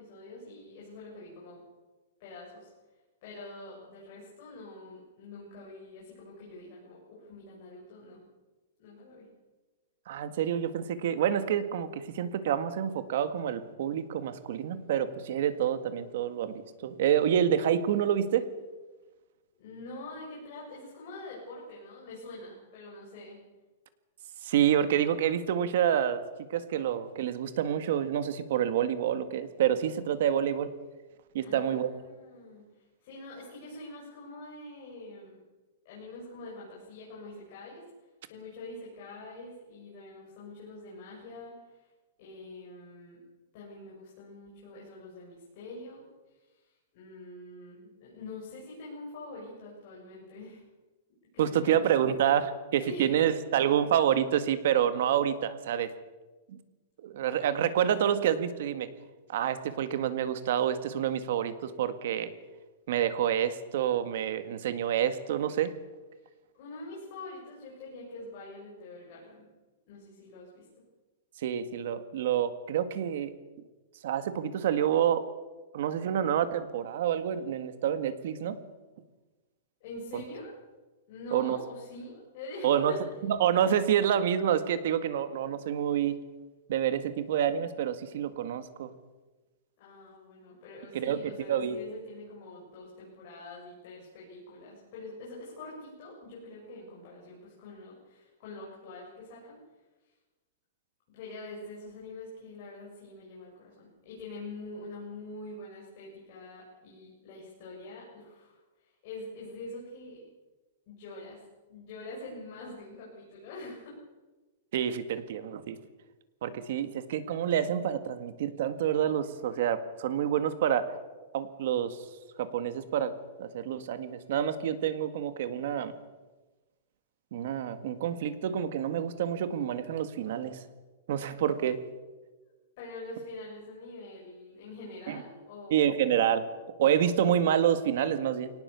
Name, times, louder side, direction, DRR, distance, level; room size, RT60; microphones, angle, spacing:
voice 1, 0.0-1.6 2.2-2.7 3.2-8.2 8.8-9.3 19.6-23.4 31.4-35.4 35.8-37.9 38.2-41.9 42.2-43.2 43.5-50.6 51.3-51.9 52.7-53.3 66.5-69.5 69.9-70.7 79.8-80.5 81.1-83.0 89.8-99.6 101.1-110.2 110.9-111.4 111.7-114.0 132.8-136.0, left 2 dB, 40° left, -5 dB, 7.6 m, -45 dB
voice 2, 10.1-18.5 24.4-26.2 26.5-30.7 31.3-31.9 51.4-55.9 56.5-56.6 57.0-58.9 59.3-62.3 62.9-65.7 71.4-73.3 74.0-75.2 75.7-78.6 80.1-80.2 81.3-81.6 82.6-82.9 83.3-86.2 86.7-88.9 90.9-91.8 114.7-115.8 116.4-120.9 121.3-122.0 122.4-123.1 123.4-125.9 127.3-130.6 131.1-131.8 135.1-135.2 135.7-136.5 136.8-138.5, right 9 dB, 55° right, 11 dB, 1.8 m, -28 dB
23.5 x 18.5 x 7.1 m, 1.2 s
supercardioid pair, 175°, 0 cm